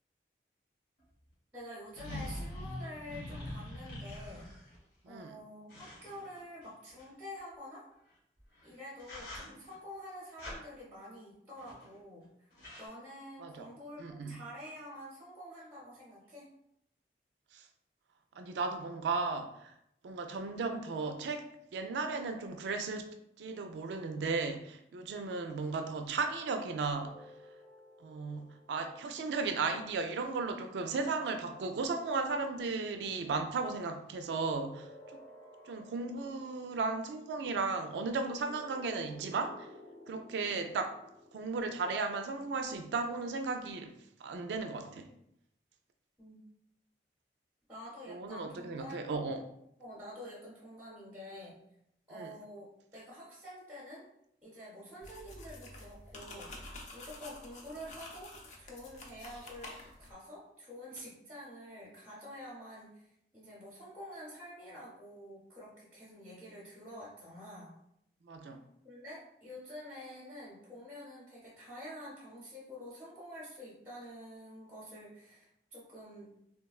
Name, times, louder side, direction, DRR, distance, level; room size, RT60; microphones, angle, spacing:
sound 1, 1.0-1.1 2.0-4.8 5.7-7.0 8.4-8.7 9.0-9.7 10.4-10.6 11.6-12.0 12.2-12.3 12.5-12.9, left 1 dB, 85° left, 1.5 m, -44 dB
voice 1, 1.5-4.5 5.1-7.9 8.6-12.3 12.8-16.5 46.2-46.4 47.7-49.1 49.8-51.6 52.1-52.7 52.9-54.1 54.4-59.7 60.0-63.1 63.3-67.7 68.8-76.3, equal, 10° right, -7 dB, 0.7 m, -48 dB
voice 2, 14.0-14.4 17.5-17.6 18.4-19.7 20.0-27.2 28.0-35.2 35.7-39.6 40.1-41.0 41.3-43.9 44.2-45.1 48.1-49.4 52.1-52.3 68.3-68.6, right 4 dB, 80° right, 7 dB, 0.3 m, -35 dB
sound 2, 26.7-29.1 30.8-32.7 34.1-36.8 38.1-42.6, left 1 dB, 65° left, 0.9 m, -56 dB
sound 3, 55.0-60.1, left 2 dB, 40° left, 0.4 m, -49 dB
3.3 x 2.1 x 2.3 m, 0.77 s
head